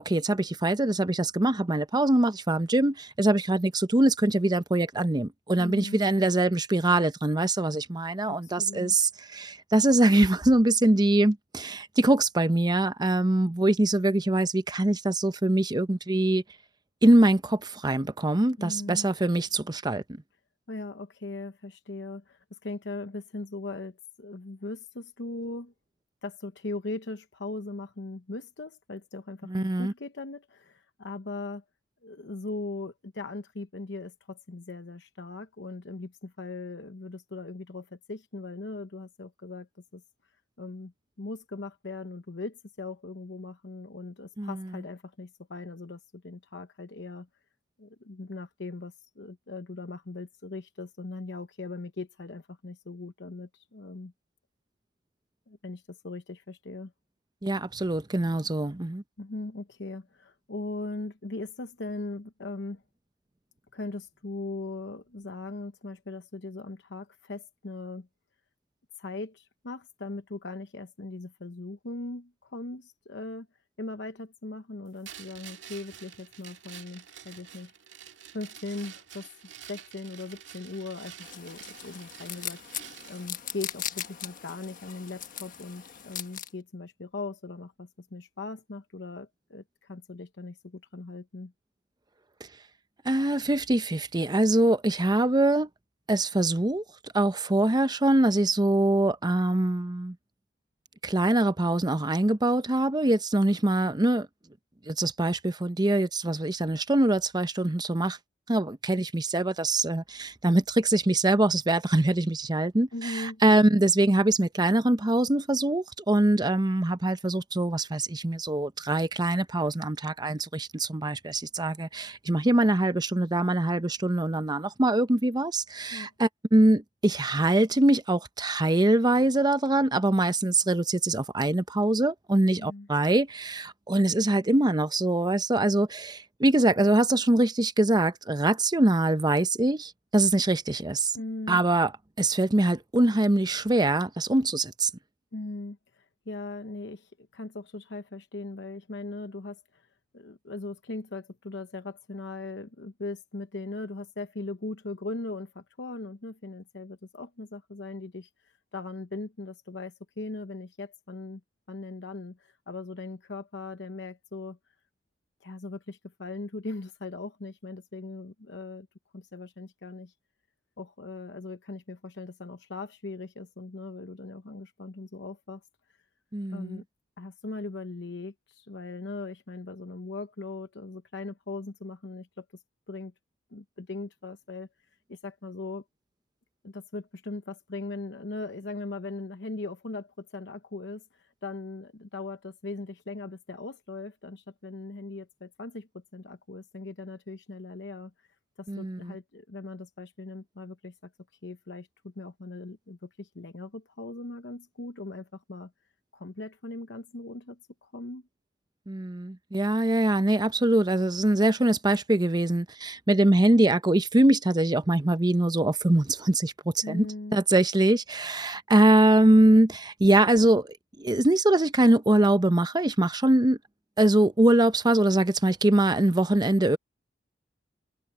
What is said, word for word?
Okay, jetzt habe ich die Freizeit, jetzt habe ich das gemacht, habe meine Pausen gemacht, ich war im Gym, jetzt habe ich grad nix zu tun, jetzt könnte ich ja wieder 'n Projekt annehmen. Und dann bin ich Mhm. wieder in derselben Spirale drin. Weißt du, was ich meine? Und das Absolut. ist das ist, sage ich mal, so 'n bisschen die die Krux bei mir, ähm, wo ich nicht so wirklich weiß, wie kann ich das so für mich irgendwie in meinen Kopf reinbekommen, das Mhm. besser für mich zu gestalten. Ah ja, okay, verstehe. Das klingt ja 'n bisschen so, als wüsstest du, dass du theoretisch Pause machen müsstest, weil's dir auch einfach nicht Mhm. gut geht damit. Aber, äh, so der Antrieb in dir ist trotzdem sehr, sehr stark und im liebsten Fall würdest du da irgendwie drauf verzichten, weil, ne, du hast ja auch gesagt, dass es, ähm, muss gemacht werden und du willst es ja auch irgendwo machen und es passt halt Mhm. einfach nicht so rein, also, dass du den Tag halt eher, äh, nach dem, was, äh, äh, du da machen willst, richtest und dann: „Ja, okay, aber mir geht's halt einfach nicht so gut damit“, ähm wenn ich das so richtig verstehe. Ja, absolut, genau so. Mhm. Mhm, okay. Und wie ist das denn, ähm, könntest du sagen zum Beispiel, dass du dir so am Tag fest 'ne Zeit machst, damit du gar nicht erst in diese Versuchung kommst, äh, immer weiterzumachen und dann zu sagen: „Okay, wirklich jetzt mal von, weiß ich nicht, fünfzehn bis sechzehn oder siebzehn Uhr einfach so jetzt irgendwas reingesagt, ähm, gehe ich auch wirklich mal gar nicht an den Laptop und, ähm, gehe zum Beispiel raus oder mache was, was mir Spaß macht“, oder, äh, kannst du dich da nicht so gut dran halten? Äh, fifty fifty. Also, ich habe es versucht, auch vorher schon, dass ich so, ähm, kleinere Pausen auch eingebaut habe. Jetzt noch nicht mal, ne jetzt das Beispiel von dir, jetzt, was weiß ich, da 'ne Stunde oder zwei Stunden zu machen, kenne ich mich selber, das, äh damit trickse ich mich selber aus, das wer daran werde ich mich nicht halten. Mhm. Ähm, deswegen habe ich's mit kleineren Pausen versucht und, ähm, habe halt versucht, so, was weiß ich, mir so drei kleine Pausen am Tag einzurichten, zum Beispiel, dass ich sage: „Ich mache hier mal 'ne halbe Stunde, da mal 'ne halbe Stunde und dann da noch mal irgendwie was.“ Ja. Ähm, ich halte mich auch teilweise da dran, aber meistens reduziert sich's auf eine Pause und nicht auf Mhm. drei. Und es ist halt immer noch so, weißt du? Also, wie gesagt also, du hast das schon richtig gesagt, rational weiß ich, dass es nicht richtig ist, Mhm. aber es fällt mir halt unheimlich schwer, das umzusetzen. Mhm. Ja, ne, ich kann's auch total verstehen, weil ich meine, ne, du hast äh, also, es klingt so, als ob du da sehr rational, äh, bist mit den ne, du hast sehr viele gute Gründe und Faktoren und, ne, finanziell wird es auch 'ne Sache sein, die dich daran binden, dass du weißt: „Okay, ne, wenn nicht jetzt, wann wann denn dann?“ Aber so dein Körper, der merkt so ja, so wirklich gefallen tut ihm das halt auch nicht. Ich meine, deswegen äh, du kommst ja wahrscheinlich gar nicht auch, äh also, kann ich mir vorstellen, dass dann auch Schlaf schwierig ist und ne, weil du dann ja auch angespannt und so aufwachst. Mhm. Ähm, hast du mal überlegt weil, ne, ich meine, bei so 'nem Workload, also, so kleine Pausen zu machen, ich glaube, das bringt bedingt was, weil ich sage mal so, das wird bestimmt was bringen, wenn ne, sagen wir mal, wenn 'n Handy auf hundert Prozent Akku ist, dann dauert das wesentlich länger, bis der ausläuft, anstatt wenn 'n Handy jetzt bei zwanzig Prozent Akku ist, dann geht der natürlich schneller leer. Dass du Mhm. halt, wenn man das Beispiel nimmt, mal wirklich sagst: „Okay, vielleicht tut mir auch mal 'ne wirklich längere Pause mal ganz gut, um einfach mal komplett von dem Ganzen runterzukommen.“ Mhm. Ja, ja, ja, ne, absolut. Also, es ist 'n sehr schönes Beispiel gewesen mit dem Handy-Akku. Ich fühle mich tatsächlich auch manchmal wie nur so auf fünfundzwanzig Prozent Mhm. tatsächlich. Ähm, ja, also, ist nicht so, dass ich keine Urlaube mache. Ich mache schon also, Urlaubsphase oder sage jetzt mal, ich gehe mal 'n Wochenende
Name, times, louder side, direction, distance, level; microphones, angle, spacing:
voice 1, 0.0-16.4 17.0-20.0 29.5-29.9 44.4-44.6 57.4-59.0 93.0-95.7 96.1-96.8 97.1-100.2 101.0-104.3 104.9-108.2 108.5-141.2 141.5-141.9 142.2-144.9 176.3-176.8 198.7-199.1 208.9-217.1 217.3-223.6 224.0-226.8, right 1 dB, 25° right, 0.8 m, -23 dB
voice 2, 5.6-6.1 8.3-8.9 18.6-19.1 20.7-25.7 26.2-31.6 32.0-40.0 40.6-47.3 47.8-54.1 55.5-56.9 59.2-62.8 63.7-68.1 69.0-73.5 73.8-77.7 78.3-79.3 79.7-91.5 112.9-113.4 125.9-126.1 132.6-132.9 141.1-141.6 145.3-149.9 150.1-161.4 161.7-164.6 165.4-168.9 169.1-170.1 170.8-175.6 176.5-176.8 177.2-183.1 183.5-184.7 185.1-185.8 186.6-198.1 198.6-201.1 201.4-205.7 206.1-208.2 216.8-217.4, left 3 dB, 70° left, 0.9 m, -39 dB
sound 1, 75.0-83.3, right 9 dB, 90° right, 1.9 m, -48 dB
sound 2, 81.2-86.5, left 10 dB, 50° left, 1.4 m, -39 dB
head